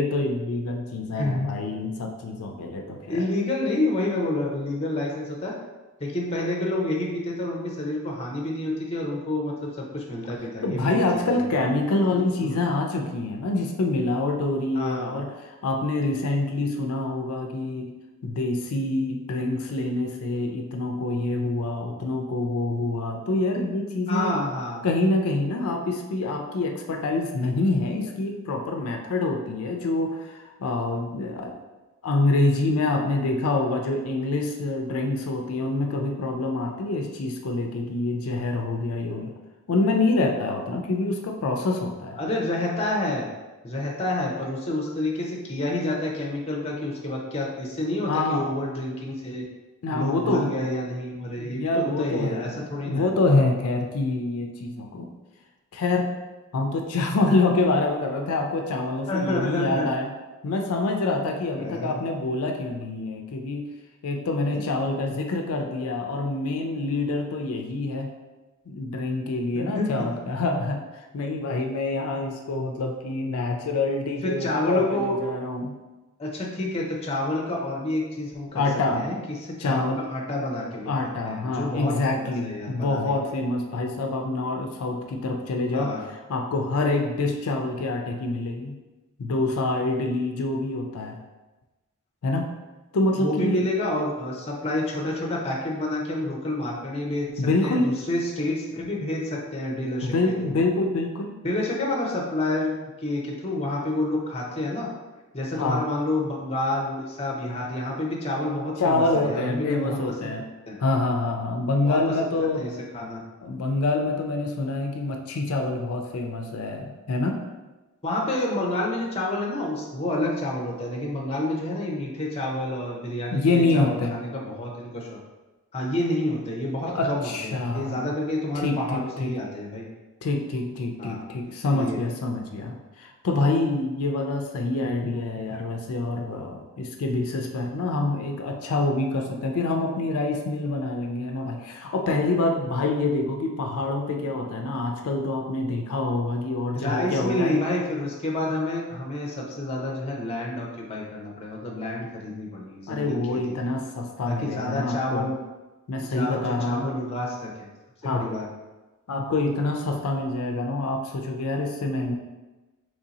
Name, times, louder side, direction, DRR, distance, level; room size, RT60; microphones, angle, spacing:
voice 1, 0.0-3.2 10.6-17.9 18.2-24.4 24.8-31.5 32.0-39.3 39.7-42.2 48.1-48.5 49.8-50.7 51.4-52.6 52.9-55.1 55.7-56.1 56.5-60.1 60.4-63.7 64.0-68.1 68.7-75.7 78.5-79.1 79.6-80.0 80.9-88.7 89.2-91.2 92.2-92.5 92.9-93.7 97.4-97.9 100.0-101.3 105.6-105.8 108.8-110.4 110.8-112.6 113.4-117.4 123.3-124.1 126.9-128.0 128.5-129.4 130.2-147.6 152.9-155.3 155.9-156.9 158.0-158.3 159.1-162.1, left 2 dB, 80° left, 3 dB, 0.4 m, -26 dB
voice 2, 1.1-1.6 3.1-5.5 6.0-11.5 12.1-12.6 14.7-15.1 24.1-24.8 42.2-43.3 43.6-49.4 49.9-53.1 59.1-59.8 61.6-62.0 69.5-70.1 74.2-75.2 76.2-78.6 79.0-79.2 79.4-79.8 80.1-80.9 81.3-83.1 85.7-86.0 93.2-97.3 97.6-100.3 101.4-104.9 105.3-110.3 110.7-110.8 111.8-112.0 112.6-113.2 118.0-125.2 125.7-129.9 131.0-132.0 146.7-153.2 153.5-153.6 154.3-155.4 156.0-157.7 158.1-158.4, left 1 dB, 25° left, -2 dB, 0.6 m, -29 dB
3.0 x 2.7 x 4.0 m, 1.1 s
head